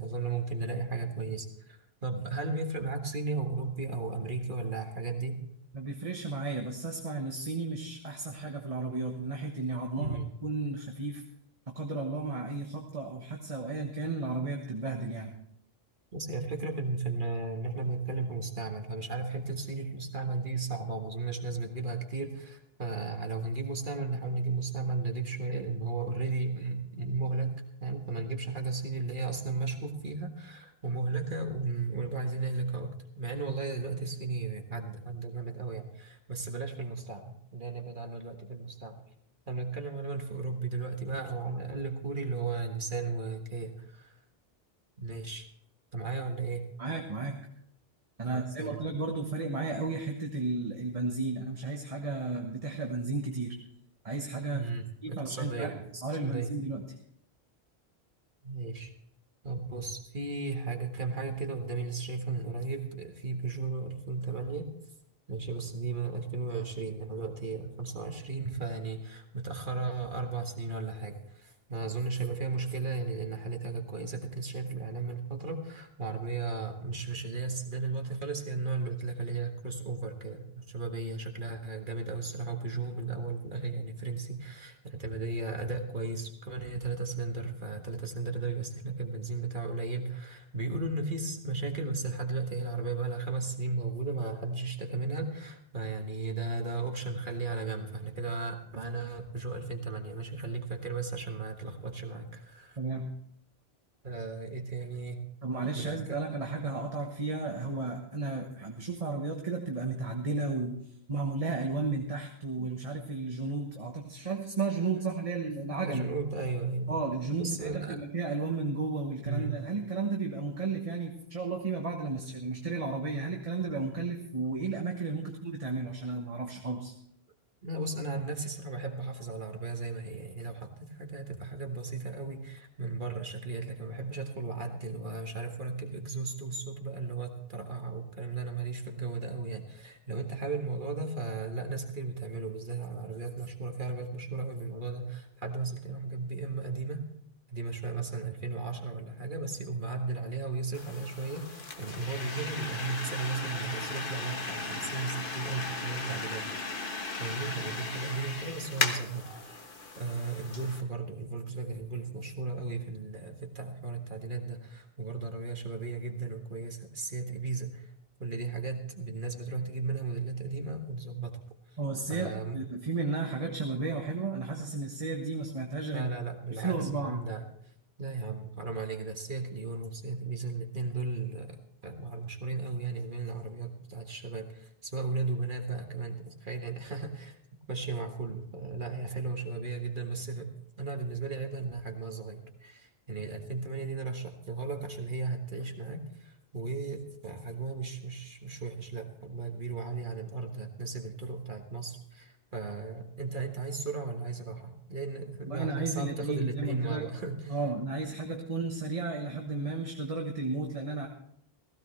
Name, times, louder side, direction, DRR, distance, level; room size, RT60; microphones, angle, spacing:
voice 1, 0.0-5.4 10.0-10.3 16.1-39.0 39.5-44.1 45.0-45.4 45.9-46.6 48.2-48.9 54.5-55.8 56.2-56.5 58.4-58.9 59.4-64.7 65.3-102.8 104.0-105.3 105.7-106.0 112.6-112.7 115.4-117.0 117.4-118.0 119.2-119.6 127.6-147.1 147.5-156.5 156.7-156.8 157.2-159.3 160.0-167.9 168.2-171.4 172.1-172.6 175.9-177.4 178.0-181.6 181.8-187.4 187.7-190.5 190.8-207.6, right 4 dB, 55° right, 4 dB, 1.7 m, -35 dB
voice 2, 5.7-11.2 11.7-15.3 46.8-47.4 48.2-53.6 54.0-54.7 55.0-56.9 102.8-103.1 105.4-110.8 111.1-116.1 116.9-126.9 171.8-176.1 176.5-177.2 205.5-207.0 207.5-211.1, right 3 dB, 35° right, 2 dB, 1.2 m, -33 dB
sound 1, 150.7-160.8, left 3 dB, 55° left, 1.5 m, -37 dB
16.0 x 15.5 x 3.2 m, 0.70 s
omnidirectional pair, 1.0 m